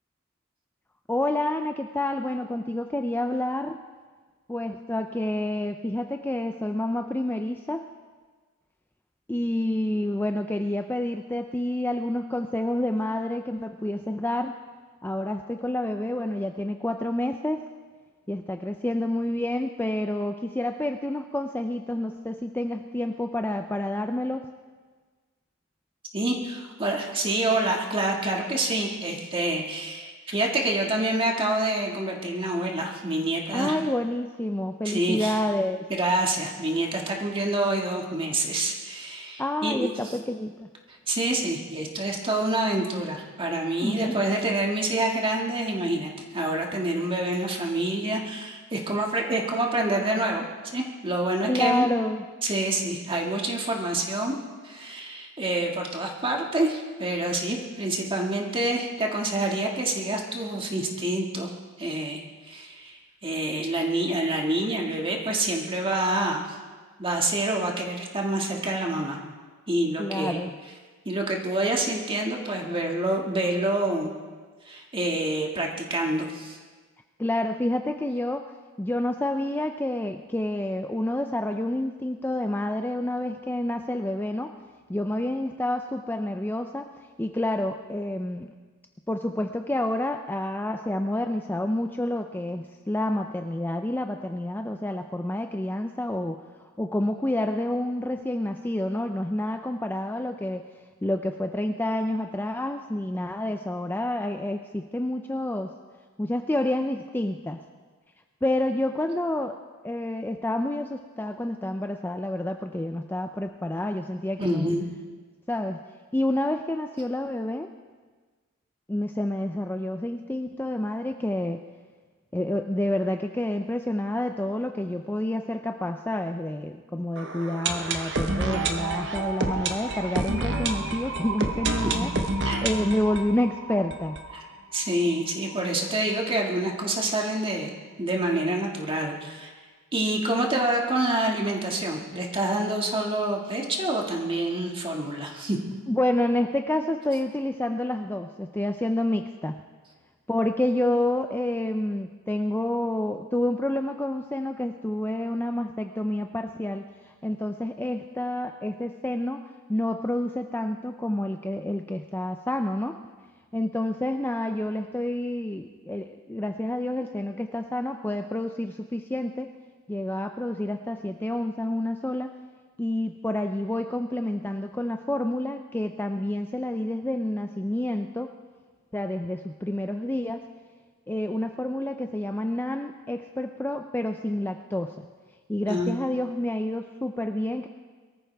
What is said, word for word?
Hola Ana, ¿qué tal? Bueno, contigo quería hablar, puesto a que fíjate que soy mamá primeriza y bueno, quería pedirte a ti algunos consejos de madre que me pudieses dar. Ahora estoy con la bebé, bueno, ya tiene cuatro meses y está creciendo muy bien, pero quisiera pedirte unos consejitos, no sé si tengas tiempo para, para dármelos. Sí, hola, sí, hola, claro, claro que sí. Este, fíjate que yo también me acabo de convertir en abuela. Mi nieta, Ay, buenísimo, sí, felicidades. gracias. Mi nieta está cumpliendo hoy dos meses. Ay, Y está pequeñita. sí, sí, y esto es toda una aventura. Para mí, después de tener mis hijas grandes, imagínate, ahora tener un bebé en la familia es como, apre- es como aprender de nuevo, ¿sí? Lo bueno es que, Claro. sí, sí, hay mucha información eh, por todas partes, pero sí, principalmente te aconsejaría que sigas tus instintos. Eh, eh, la niña, la niña, el bebé, pues siempre va a, va a ser o va a querer estar más cerca de la mamá. Y lo que, Claro. y lo que tú vayas sintiendo, pues verlo, verlo eh, practicando. Claro, fíjate que yo, yo no sabía que, que uno desarrolla un instinto de madre una vez que nace el bebé, ¿no? Yo más bien estaba súper nerviosa y claro, em, por supuesto que ahora ha- se ha modernizado mucho lo que es la maternidad y la paternidad, o sea, la forma de crianza o, o cómo cuidar de un recién nacido, ¿no? No es nada comparado a lo que, lo que fue treinta años atrás, ni nada de eso. Ahora hay- existen muchos muchas teorías distintas. Pero yo cuando eh, estaba muy asustada cuando estaba embarazada, la verdad, porque yo no estaba preparada, yo sentía que no, Ujú. ¿sabes? Y una vez que nació la bebé, me- se me desarrolló ese instinto de madre que eh, eh, de verdad que quedé impresionada de todo lo que yo podía ser capaz, ¿sabes? De como de cuidarla, atenderla, hasta de la manera de cargar un recién nacido que yo no tenía idea, eh, me volví una experta. Sí, sí, por eso te digo que algunas cosas salen de, de manera natural. ¿Y cómo te va con la alimentación? ¿Le estás dando solo pecho o también fórmula? Bueno, en este caso estoy utilizando las dos, estoy haciendo mixta, porque yo em, tengo, tuve un problema con un seno que estuve una mastectomía parcial, entonces esta, este seno no produce tanto como el que, el que está sano, ¿no? Entonces, nada, yo le estoy, eh, gracias a Dios, el seno que está sano puede producir suficiente, llega a producir hasta siete onzas una sola y por allí voy complementando con la fórmula que también se la di desde el nacimiento, o sea, desde sus primeros días, eh, una fórmula que se llama NAN Expert Pro, pero sin lactosa. Y gracias a Ah, Dios me ha ido súper bien.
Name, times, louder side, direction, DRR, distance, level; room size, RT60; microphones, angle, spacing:
voice 1, 1.1-3.7 4.5-7.8 9.3-14.5 15.0-17.6 18.3-24.5 33.5-35.9 39.4-40.7 43.8-44.2 51.5-52.2 70.0-70.5 77.2-84.5 84.9-86.8 87.2-88.5 89.1-96.4 96.8-100.6 101.0-105.7 106.2-107.6 108.4-109.5 109.8-114.7 115.5-115.8 116.1-117.7 118.9-121.6 122.3-132.1 132.6-134.2 145.9-149.6 150.3-159.4 159.7-163.0 163.5-169.5 169.9-172.3 172.8-178.3 178.9-180.5 181.1-185.0 185.5-187.7, left 1 dB, 10° left, 5 dB, 0.4 m, -28 dB
voice 2, 26.1-33.8 34.8-35.3 35.9-39.9 41.1-50.4 50.7-51.9 52.4-54.4 54.6-61.5 61.8-66.4 67.0-69.2 69.7-70.4 71.1-74.1 74.7-76.6 114.4-114.8 132.4-132.7 134.7-137.7 138.0-139.5 139.9-145.6 185.7-185.9, right 1 dB, 25° right, 0 dB, 2.0 m, -27 dB
sound 1, 127.2-134.9 135.2-135.3 135.5-135.6 136.1-136.2, right 2 dB, 60° right, 1.1 m, -29 dB
22.5 x 14.0 x 3.5 m, 1.4 s
head